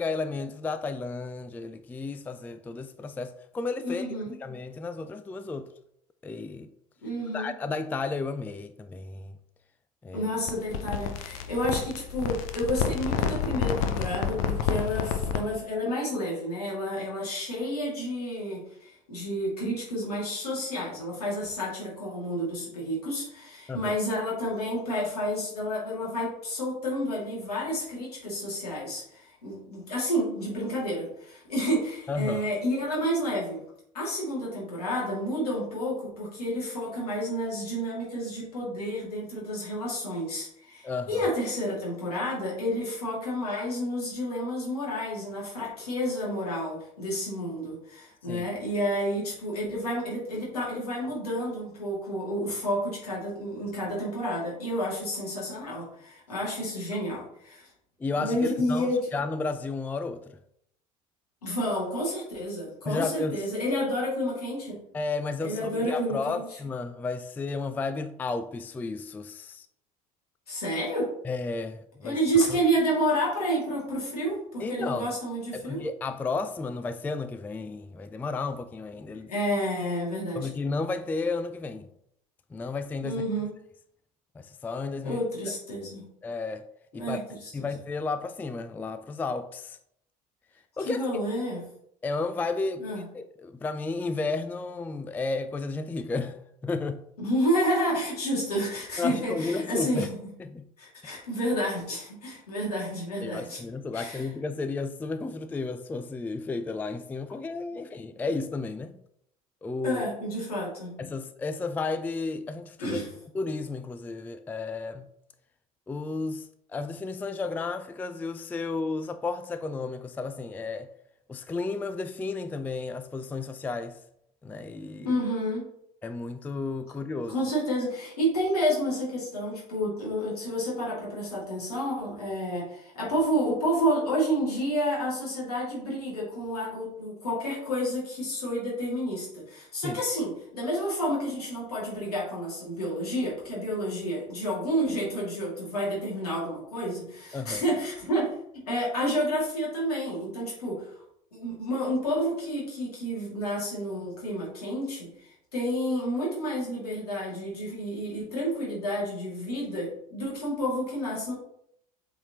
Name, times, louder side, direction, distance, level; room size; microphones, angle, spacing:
voice 1, 0.0-4.1 4.4-5.7 6.2-6.7 7.3-9.3 10.0-10.3 23.7-23.9 32.1-32.5 40.8-41.3 48.2-48.5 58.0-60.3 62.9-63.4 64.9-69.7 71.2-72.6 74.6-75.1 75.5-79.3 80.3-81.9 82.5-83.2 84.4-85.2 85.5-85.6 86.2-86.6 86.9-87.2 87.5-89.8 90.8-91.0 92.0-97.0 99.0-100.1 100.4-100.6 103.2-108.9 109.6-110.0 111.0-113.0 113.3-115.1 115.9-120.9 121.3-124.0 124.4-125.2 126.0-127.3 139.8-140.0 147.3-147.6, left 3 dB, 10° left, 0.3 m, -33 dB
voice 2, 3.8-4.3 7.0-7.5 10.1-33.6 33.9-57.7 58.2-59.1 61.4-64.8 65.4-66.5 70.5-71.1 72.0-75.8 79.1-80.5 83.0-83.5 85.0-86.0 87.0-87.7 90.8-91.6 92.8-93.0 97.2-100.2 100.8-103.6 103.9-104.3 107.7-107.9 109.8-110.9 112.8-113.1 125.0-125.7 127.3-148.3 148.7-150.9 151.3-161.3, equal, 75° left, 2.6 m, -30 dB
sound 1, 10.5-15.5, left 7 dB, 55° left, 0.7 m, -29 dB
7.9 x 4.2 x 3.1 m
figure-of-eight pair, 65°, 20 cm